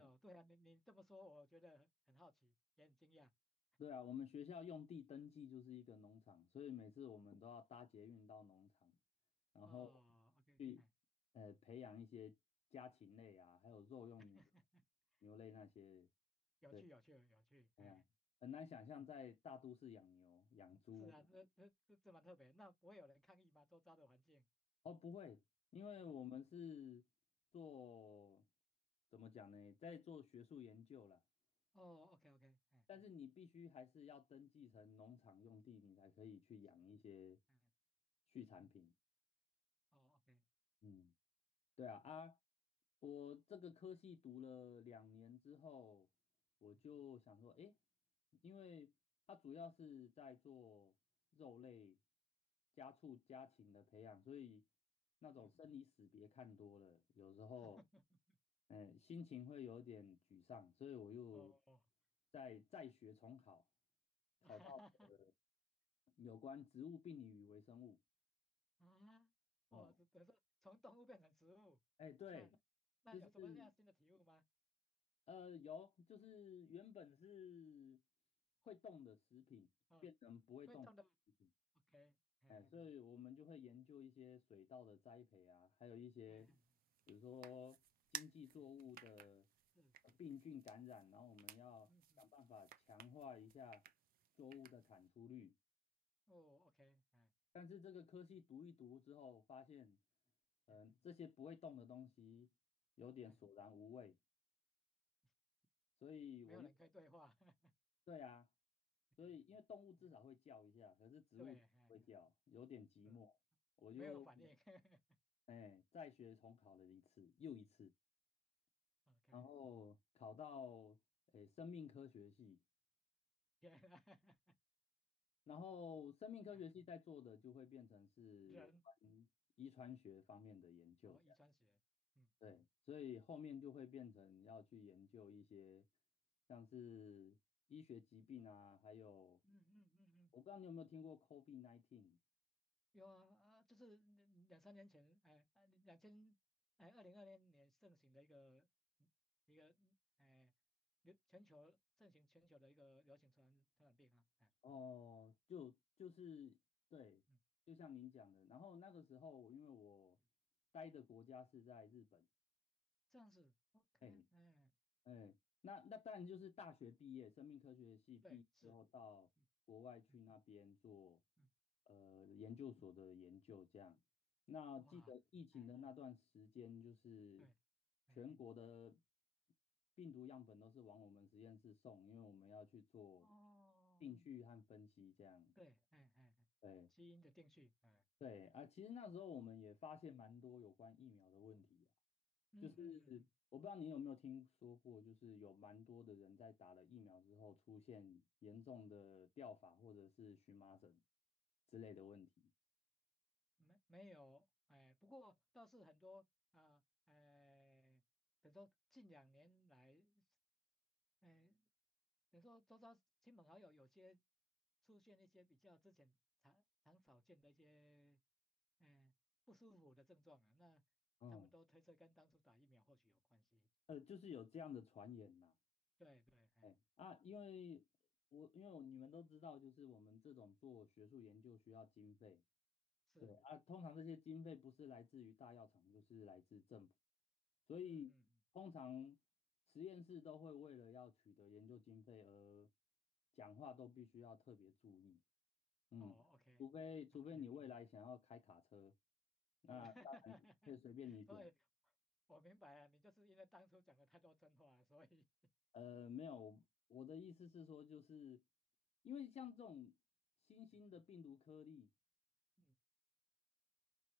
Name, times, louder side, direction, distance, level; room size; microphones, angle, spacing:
voice 1, 0.0-3.3 9.6-10.9 14.3-14.8 16.6-18.0 21.0-24.5 31.7-32.8 37.5-37.6 39.9-40.4 46.7-46.8 55.3-55.5 57.9-58.0 58.3-58.4 61.3-61.8 64.4-65.1 68.8-69.3 69.7-71.8 72.3-72.5 73.0-74.4 79.9-80.1 80.7-81.1 81.9-82.7 86.3-86.6 88.6-88.7 89.7-89.9 91.9-92.2 96.3-97.3 100.7-100.8 103.3-103.4 106.5-107.7 109.2-109.3 111.4-111.9 113.0-113.2 113.9-115.0 119.1-119.5 123.6-124.4 126.5-126.6 128.5-128.8 131.0-131.8 132.2-132.3 139.4-140.3 142.9-146.3 146.8-148.7 149.0-149.1 149.5-150.5 151.0-154.5 157.3-157.4 163.1-164.7 168.2-168.8 169.4-169.5 170.1-170.2 171.4-171.5 174.8-175.1 175.5-175.7 177.4-177.5 178.1-178.2 183.2-184.1 185.6-186.3 186.9-188.0 192.5-193.2 203.6-206.2 206.5-206.8 207.1-208.0 208.4-210.2 211.2-211.7 212.3-214.2 214.8-216.2 216.4-218.2 218.8-219.1 219.5-220.8 221.3-223.7 226.0-226.7 233.1-233.3 237.8-238.2 246.0-246.6 249.7-250.7 251.0-251.5 252.3-255.2 262.6-262.7, left 1 dB, ahead, 1.0 m, -65 dB
voice 2, 3.8-8.9 9.5-10.0 10.6-10.8 11.3-12.4 12.7-14.4 15.2-16.1 16.7-16.8 17.8-18.0 18.4-21.1 24.8-25.4 25.7-27.0 27.5-28.4 29.1-31.2 32.9-37.4 38.3-38.9 40.8-41.1 41.8-42.4 43.0-46.1 46.6-47.7 48.4-48.9 49.3-50.9 51.3-52.0 52.8-54.6 55.2-57.8 58.7-61.5 62.3-63.6 64.5-64.8 65.1-65.3 66.2-68.0 69.7-69.9 72.0-72.5 73.1-73.7 75.3-78.0 78.7-79.7 80.0-80.9 82.5-86.5 87.1-87.8 88.1-89.5 90.0-91.9 92.2-93.8 94.4-95.5 97.5-100.0 100.7-102.5 103.0-104.1 106.0-106.7 108.1-108.5 109.2-111.6 111.9-113.4 113.8-114.3 115.5-117.9 119.3-121.0 121.3-122.6 125.5-128.7 129.0-129.3 129.6-131.4 132.4-135.9 136.5-137.4 137.7-139.4 140.3-142.2 154.6-156.6 156.9-157.2 157.7-160.2 160.7-162.2 164.0-164.2 165.1-165.4 165.6-169.3 169.7-171.2 171.9-174.0 174.5-177.5 178.1-179.0 180.0-183.3 184.0-185.5 186.6-186.9 188.2-191.8 192.6-193.2 193.5-201.0 201.7-202.3 221.2-221.5 223.9-225.5 226.6-227.8 228.3-232.4 233.2-236.9 237.7-238.1 238.5-239.2 239.7-242.7 243.3-245.2 245.9-246.2 246.6-248.9 249.6-250.3 250.7-251.4 255.7-256.6 256.9-258.4 259.0-259.9 260.4-261.9, left 7 dB, 40° left, 0.6 m, -55 dB
sound 1, 86.4-95.1, right 11 dB, 60° right, 0.5 m, -59 dB
5.2 x 3.0 x 2.9 m
cardioid pair, 110°, 17 cm